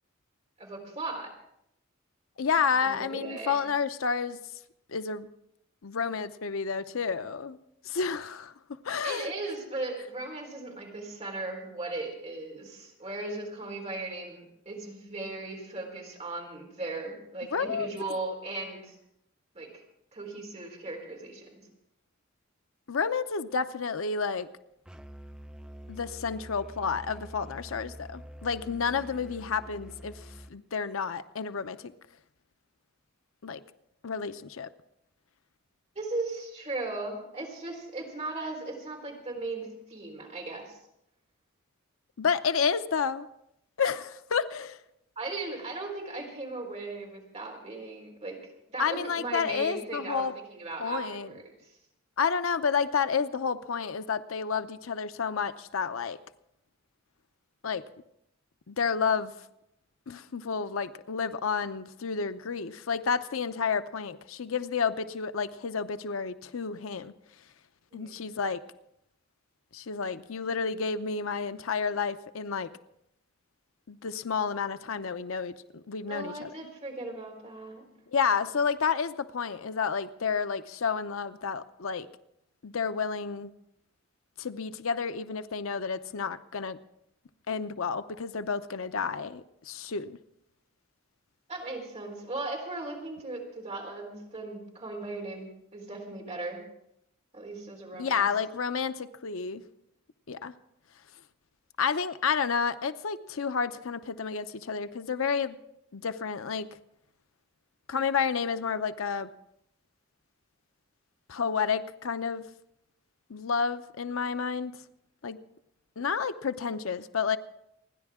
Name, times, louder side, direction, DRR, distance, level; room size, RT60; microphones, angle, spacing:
voice 1, 0.6-1.3 2.8-3.6 9.0-18.9 19.5-19.7 20.1-21.6 36.0-40.8 45.2-48.4 48.7-51.7 67.9-68.3 76.1-77.8 91.5-96.6 97.3-98.3, right 2 dB, 35° right, 0 dB, 4.0 m, -37 dB
voice 2, 2.4-4.4 4.9-5.3 5.8-7.6 7.8-8.5 8.8-9.3 17.5-17.9 22.9-24.5 25.9-31.9 33.4-33.6 34.0-34.7 42.2-43.3 43.8-44.8 48.8-50.3 50.8-51.3 52.2-56.2 57.6-57.8 58.7-59.3 60.1-67.1 67.9-68.6 69.7-72.7 73.9-76.5 78.1-82.1 82.6-83.5 84.4-86.8 87.5-90.2 97.9-99.6 100.3-100.5 101.8-105.6 105.9-106.7 107.9-109.3 111.3-112.4 113.3-114.7 115.2-115.4 116.0-117.4, left 6 dB, 80° left, 11 dB, 0.7 m, -30 dB
Musical instrument, 24.9-30.5, equal, 5° right, 0.5 m, -46 dB
29.0 x 10.5 x 3.7 m, 0.79 s
head